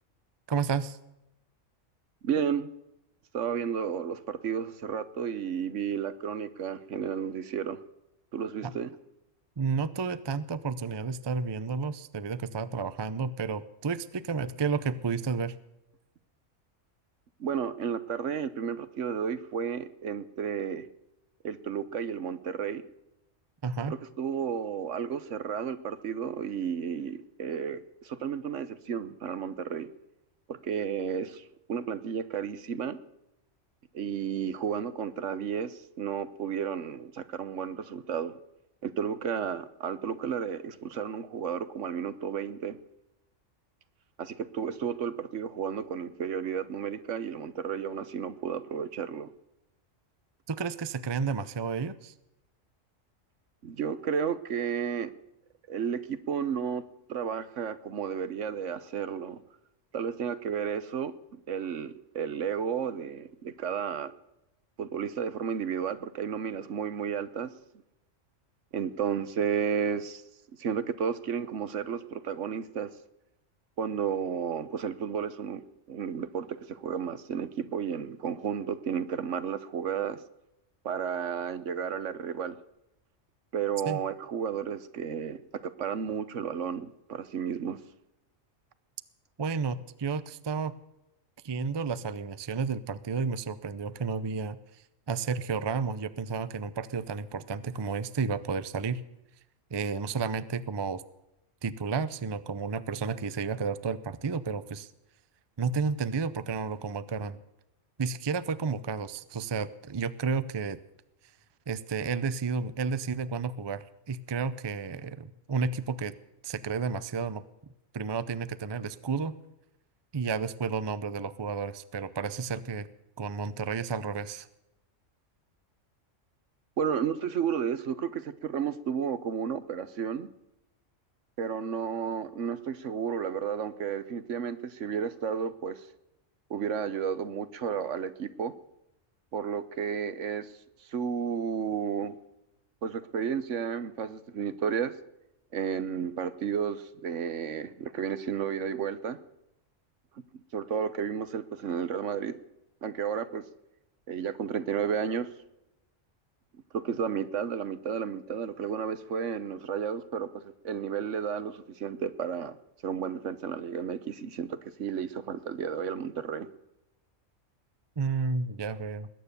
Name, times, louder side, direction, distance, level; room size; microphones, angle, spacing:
voice 1, 0.5-1.0 8.6-8.7 9.6-15.6 23.6-23.9 50.5-52.1 83.9-84.0 89.4-90.7 91.4-94.6 95.1-99.0 99.7-101.0 101.6-104.9 105.6-107.4 108.0-110.8 111.7-116.1 116.4-117.4 117.9-119.3 120.1-122.9 123.2-124.5 168.0-169.1, right 5 dB, 30° right, 0.5 m, -31 dB
voice 2, 2.2-2.7 3.3-7.8 8.3-8.9 17.4-20.9 21.4-22.8 23.9-29.9 30.5-33.0 33.9-38.4 38.8-42.8 44.2-49.3 53.6-55.1 55.7-56.8 57.1-59.4 59.9-64.1 64.8-67.5 68.7-70.2 70.6-72.9 73.8-75.6 75.9-80.2 80.8-82.6 83.5-87.8 126.8-130.3 131.4-135.9 136.5-138.5 139.3-140.5 140.9-142.2 142.8-144.9 145.5-149.2 150.5-152.3 152.8-153.4 154.1-155.3 156.7-162.6 162.8-166.5, right 7 dB, 75° right, 1.2 m, -32 dB
20.5 x 9.3 x 6.8 m
omnidirectional pair, 1.3 m